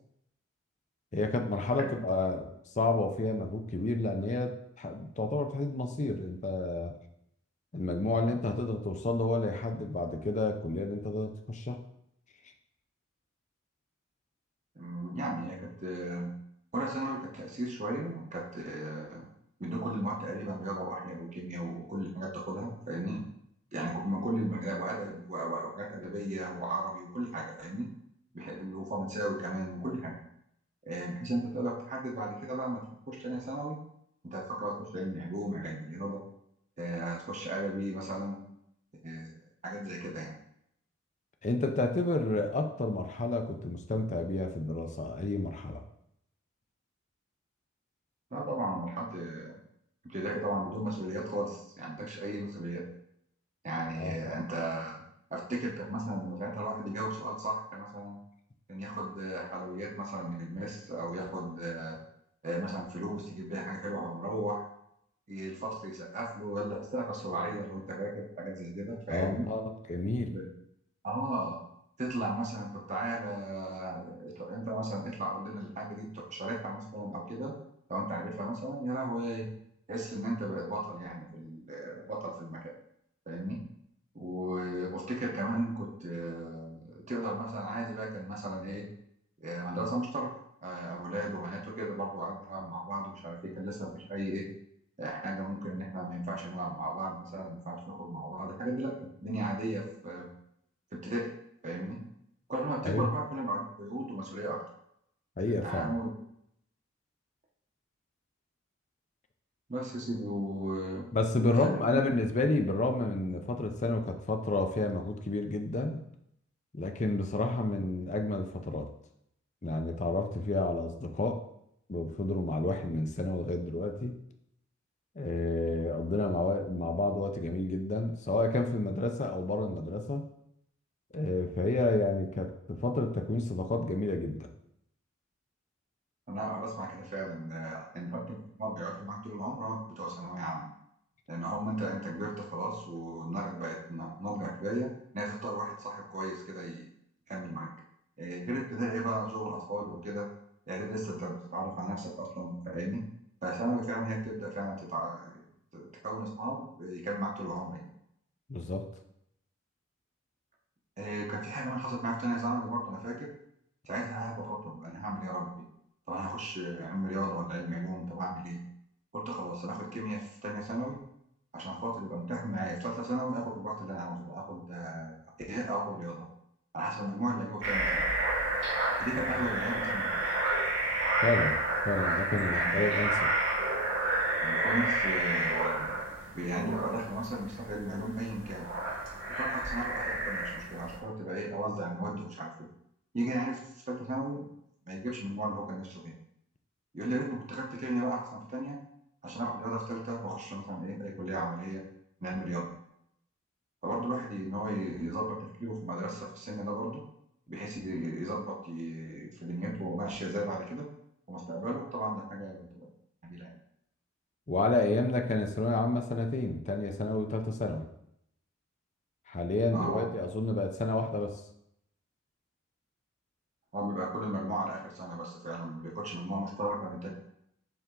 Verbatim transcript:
هي كانت مرحلة بتبقى صعبة وفيها مجهود كبير، لأن هي تح- تعتبر تحديد مصير. أنت المجموع اللي أنت هتقدر توصل له هو اللي هيحدد بعد كده الكلية اللي أنت تقدر تخشها. أمم، يعني هي كانت آه، أولى ثانوي كانت تأثير شوية، كانت آه، بيدوك كل المواد تقريبا، رياضة وأحياء وكيمياء وكل الحاجات تاخدها، فاهمني؟ يعني ك- من كل المجالات، وأدب و- و- وحاجات أدبية وعربي وكل حاجة، فاهمني؟ بح- وفرنساوي كمان وكل حاجة. آه، بحيث أنت تقدر تحدد بعد كده بقى، ما تخش تانية ثانوي أنت هتفكر تخش علمي علوم، علمي رياضة، آه، هتخش أدبي مثلا، آه، حاجات زي كده يعني. أنت بتعتبر أكتر مرحلة كنت مستمتع بيها في الدراسة أي مرحلة؟ لا طبعا مرحلة ابتدائي طبعا، بدون مسؤوليات خالص، يعني ما عندكش أي مسؤوليات. يعني اه. انت افتكر كانت مثلا لما ساعتها الواحد يجاوب سؤال صح مثلا، كان ياخد حلويات مثلا من المس، او ياخد آه، مثلا فلوس يجيب بيها حاجه حلوه وهو مروح، الفصل يسقف له، يلا السقفه السباعيه لو انت فاكر حاجات زي كده، فاهمني؟ اه جميل. اه. تطلع مثلا كنت تعالى، انت مثلا اطلع قول لنا الحاجه دي بتبقى شارحها مثلا او كده، لو انت عارفها مثلا، يا لهوي، تحس ان انت بقيت بطل يعني في ال- بطل في المكان، فاهمني؟ و- وافتكر كمان كنت آه، تقدر مثلا عادي بقى، كان مثلا ايه، آه، مدرسه مشتركه، آه، اولاد وبنات وكده برضو، قاعد نلعب مع بعض ومش عارف ايه، كان لسه مفيش اي ايه، آه، حاجه ممكن ان احنا ما ينفعش نلعب مع بعض مثلا، ما ينفعش نخرج مع بعض، الحاجات دي لا، كانت الدنيا عاديه في في ابتدائي، فاهمني؟ كل ما بتكبر أيوة. بقى كل ما يبقى عليك قيود ومسؤوليه اكتر في حقيقة فعلا. التعامل. بس يا سيدي و... بس بالرغم انا وكان بالنسبه لي بالرغم من فتره ثانوي كانت فتره فيها مجهود كبير جدا، لكن بصراحه من اجمل الفترات. يعني اتعرفت فيها على اصدقاء بفضلوا مع الواحد من ثانوي لغايه دلوقتي. آه، قضينا مع وا- مع بعض وقت جميل جدا سواء كان في المدرسه او بره المدرسه. آه، فهي يعني كانت فتره تكوين صداقات جميله جدا. انا بسمع كده فعلا، آه، ان اكتر صحاب بيقعدوا معاك طول العمر هم بتوع ثانويه عامه، لان هم انت انت كبرت خلاص، ودماغك بقت ن- ناضجه كفايه ان هي تختار واحد صاحب كويس كده يكمل معاك. إيه، غير ابتدائي بقى شغل اطفال وكده، اعدادي لسه انت بتتعرف على نفسك اصلا، فاهمني؟ فثانوي فعلا هي بتبدا فعلا تتع... ت- تكون اصحاب يكمل معاك طول العمر يعني. بالظبط. إيه، كان في حاجه كمان حصلت معايا في ثانيه ثانوي برضه، انا فاكر ساعتها قاعد بفكر انا هعمل ايه يا ربي، طب انا هخش علم رياضه ولا علم علوم، طب اعمل ايه؟ قلت خلاص انا هاخد كيمياء في ثانيه ثانوي، عشان خاطر يبقى متاح معايا في ثالثه ثانوي اخد الوقت اللي انا عاوزه بقى، اخد آه، احياء او اخد رياضه على حسب المجموع اللي اجيبه في ثانيه ثانوي. فدي كانت اغلب الايام بتاعت ثانيه ثانوي. فعلا فعلا ده كان الاختيار الانسب. يعني في ناس آه، يعني بتبقى داخله مثلا مستوى علم علوم ايا كان، بتقول خلاص انا هاخد احياء تانيه مش مشكله، عشان خاطر تبقى ايه، اوزع المواد ومش عارف ايه. يجي يعني في ثالثه ثانوي ما يجيبش المجموع اللي هو كان نفسه فيه، يقول لي يا ريتني كنت خدت كيمياء بقى احسن في ثانيه، عشان اخد رياضه في ثالثه واخش مثلا ايه اي كليه عمليه من علم رياضه. فبرضه الواحد ي- ان هو ي- يظبط تفكيره في المدرسه في السن ده برضه، بحيث ي- يظبط ي- في دنيته ماشيه ازاي بعد كده ومستقبله، طبعا ده حاجه بتبقى جميله يعني. وعلى ايامنا كان الثانويه عامه سنتين، تانية ثانوي وثالثه ثانوي. حاليا اه. دلوقتي اظن بقت سنه واحده بس. هو بيبقى كل المجموعه على اخر سنه بس، فعلا ما بياخدش مجموعه مشتركه نتائج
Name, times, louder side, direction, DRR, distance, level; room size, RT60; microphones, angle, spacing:
voice 1, 1.1-6.9 7.7-11.8 41.4-45.8 54.0-54.4 69.1-70.4 102.8-103.1 105.4-105.9 111.1-116.0 116.7-118.9 119.6-121.4 121.9-124.2 125.2-130.3 131.1-134.5 158.5-158.8 179.2-179.3 181.2-181.6 181.8-183.3 214.5-217.9 219.3-221.3, left 2 dB, 40° left, 5 dB, 0.6 m, -30 dB
voice 2, 14.7-16.4 16.7-19.3 19.6-23.3 23.7-27.9 28.3-30.2 30.9-33.8 34.2-36.2 36.8-38.4 39.0-40.4 48.3-49.6 50.0-52.9 53.6-55.0 55.3-58.2 58.7-62.0 62.4-64.6 65.3-69.5 70.3-70.5 71.0-71.7 72.0-77.5 77.9-79.5 79.9-82.7 83.3-83.6 84.1-88.9 89.4-90.3 90.6-94.5 95.0-100.3 100.9-101.3 101.6-102.1 102.5-104.6 105.5-106.1 109.7-111.1 111.6-112.0 113.3-113.4 136.3-140.7 141.3-146.9 147.3-147.7 148.2-150.3 150.7-153.1 153.4-155.4 155.7-157.9 161.0-163.3 163.9-165.6 166.1-168.6 169.1-171.0 171.5-175.2 175.5-176.3 176.7-178.2 179.0-180.2 182.5-183.0 184.4-185.9 186.3-188.7 189.3-192.7 193.1-193.6 193.9-194.5 194.9-196.2 196.9-198.8 199.2-201.8 202.2-202.8 203.8-207.0 207.5-210.9 211.3-212.8 213.2-213.5 219.7-220.1 223.7-227.1, right 1 dB, 40° right, -1 dB, 1.0 m, -36 dB
sound 1, 177.6-191.0, right 2 dB, 65° right, 1.8 m, -30 dB
7.1 x 3.5 x 3.8 m, 0.73 s
head